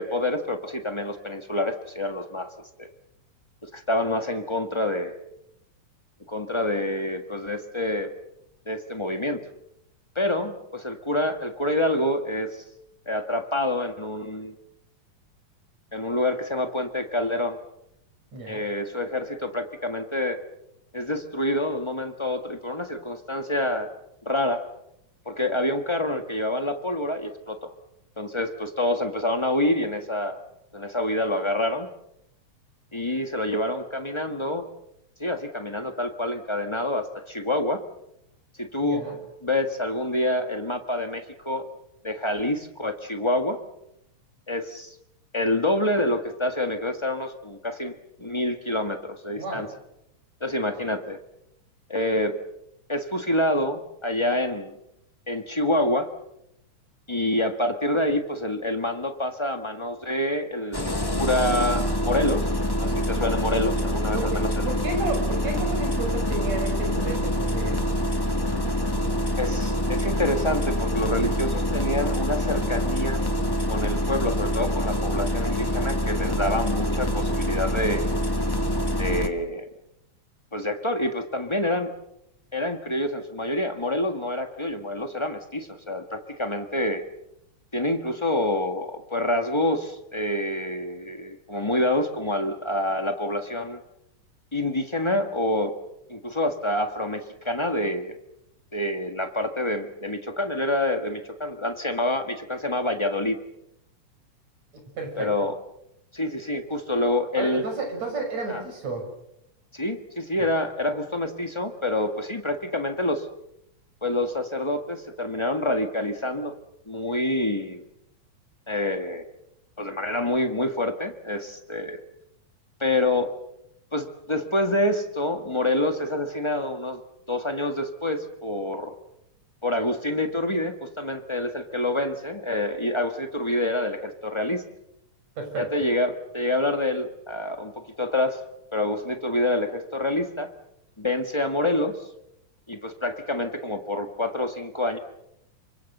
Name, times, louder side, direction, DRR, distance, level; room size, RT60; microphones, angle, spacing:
voice 1, 0.0-2.5 2.8-2.9 3.6-5.1 6.3-8.1 8.7-9.4 10.1-12.6 13.0-14.5 15.9-17.6 18.5-20.4 20.9-23.9 24.2-24.6 25.2-27.7 28.2-30.4 30.7-31.9 32.9-34.7 35.2-37.8 38.6-39.0 39.4-41.7 42.0-43.6 44.5-44.9 45.3-49.7 50.4-51.2 51.9-52.4 52.9-54.7 55.3-56.1 57.1-62.5 62.8-64.7 69.4-73.2 73.7-78.1 79.0-79.7 80.5-81.9 82.5-87.0 87.7-93.8 94.5-95.7 96.1-98.1 98.7-103.4 105.1-105.6 106.1-107.6 108.5-108.6 109.7-113.3 114.0-116.5 116.9-117.8 118.7-119.2 119.8-122.0 122.8-123.3 123.9-127.0 127.3-129.0 129.6-134.6 135.5-137.7 138.0-138.4 138.7-140.5 141.0-141.9 142.7-145.0, left 1 dB, 40° left, 6 dB, 0.4 m, -27 dB
voice 2, 18.3-18.6 38.8-39.2 49.4-49.7 50.7-50.8 64.1-67.9 105.0-105.3 107.4-109.1 110.4-110.5 135.4-135.7, right 2 dB, 55° right, 4 dB, 7.3 m, -32 dB
Engine starting, 60.7-79.3, equal, 15° left, 0.8 m, -25 dB
28.0 x 25.0 x 6.7 m, 0.80 s
omnidirectional pair, 3.6 m